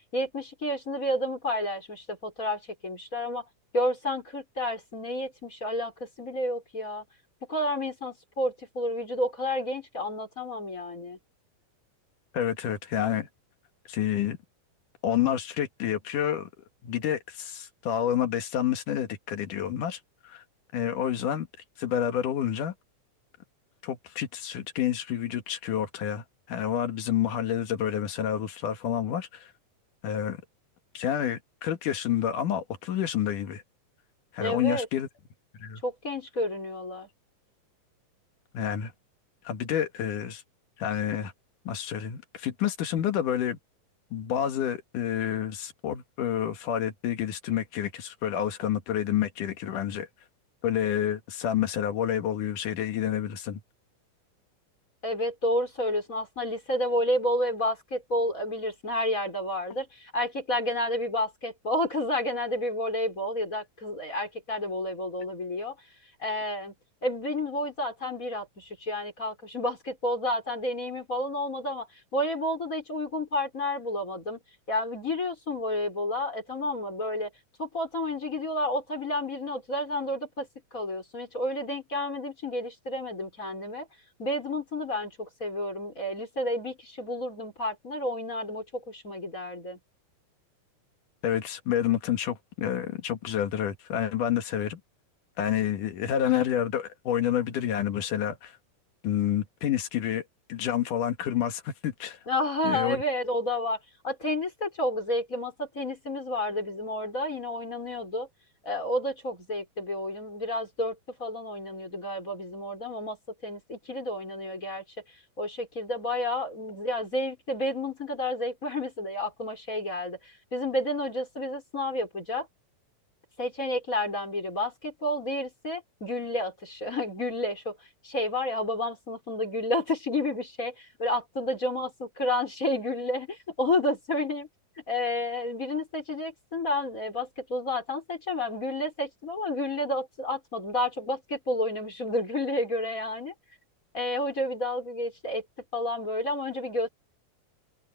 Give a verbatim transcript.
yetmiş iki yaşında bir adamı paylaşmıştı, fotoğraf çekilmişler ama görsen kırk dersin, ne yetmiş, alakası bile yok ya. Bu kadar mı insan sportif olur? Vücudu o kadar genç ki anlatamam yani. Evet, evet, yani e, onlar sürekli yapıyor. Bir de sağlığına, beslenmesine de dikkat ediyor onlar. E, o yüzden ikisi beraber olunca çok fit, süt, genç bir vücut çıkıyor ortaya. Yani var, bizim mahallede de böyle mesela Ruslar falan var. E, Yani kırk yaşında ama otuz yaşında gibi. Yani on yaş Evet, geri duruyor. çok genç görünüyorlar. Yani ha bir de e, yani nasıl söyleyeyim? Fitness dışında da böyle bazı e, spor e, faaliyetleri geliştirmek gerekir. Böyle alışkanlıkları edinmek gerekir bence. Böyle sen mesela voleybol gibi bir şeyle ilgilenebilirsin. Evet, doğru söylüyorsun. Aslında lisede voleybol ve basketbol e, bilirsin her yerde vardır. Erkekler genelde bir basketbol, kızlar genelde bir voleybol ya da kız, erkekler de voleybolda olabiliyor. Ee, e, benim boy zaten bir altmış üç, yani kalkıp şimdi basketbol zaten deneyimi falan olmadı ama voleybolda da hiç uygun partner bulamadım. Yani giriyorsun voleybola, e, tamam mı, böyle topu atamayınca gidiyorlar atabilen birini atıyorlar, sen de orada pasif kalıyorsun. Hiç öyle denk gelmediğim için geliştiremedim kendimi. Badminton'u ben çok seviyorum. E, lisede bir kişi bulurdum partner, oynardım. O çok hoşuma giderdi. Evet, badminton çok e, çok güzeldir, evet. Yani ben de severim. Yani her an her yerde oynanabilir yani mesela hmm, tenis gibi cam falan kırmaz. E, Aha, o- evet, o da var. A, tenis de çok zevkli. Masa tenisimiz vardı bizim orada. Yine oynanıyordu. E, o da çok zevkli bir oyun. Biraz dörtlü falan oynanıyordu galiba bizim orada ama masa tenisi ikili de oynanıyor gerçi. O şekilde bayağı ya, zevkli. Badminton kadar zevk vermesi de ya, aklıma şey geldi. Bizim beden hocası bize sınav yapacak. Seçeneklerden biri basketbol, diğerisi gülle atışı. Gülle, şu şey var ya, babam sınıfında gülle atışı gibi bir şey. Böyle attığında cama asıl kıran şey gülle. Onu da söyleyeyim. Ee, birini seçeceksin. Ben e, basketbol zaten seçemem. Gülle seçtim ama gülle de at- atmadım. Daha çok basketbol oynamışımdır gülleye göre yani. Ee, hoca bir dalga geçti etti falan böyle ama önce bir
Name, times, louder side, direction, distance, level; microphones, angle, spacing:
voice 1, 0.1-3.4 3.7-7.0 7.5-11.2 34.4-34.9 35.8-37.1 55.0-65.8 66.2-66.7 67.0-71.9 72.1-74.4 74.7-77.3 77.6-80.5 80.7-83.9 84.2-89.8 102.3-103.8 104.0-108.3 108.6-113.2 113.4-114.8 115.4-122.5 123.4-127.8 128.0-134.5 134.9-143.3 143.9-145.4 145.7-146.9, left 1 dB, 25° left, 5.8 m, -30 dB
voice 2, 12.3-13.3 13.9-14.4 15.0-16.5 16.8-20.4 20.7-21.5 21.8-22.7 23.8-29.5 30.0-30.4 31.0-33.6 34.3-35.1 35.6-35.8 38.5-38.9 39.5-40.4 40.8-41.3 41.7-43.6 44.1-50.1 50.6-53.6 91.2-94.8 95.4-98.6 99.0-100.2 100.5-102.2 102.6-103.0, left 10 dB, 80° left, 3.3 m, -29 dB
omnidirectional pair, 3.6 m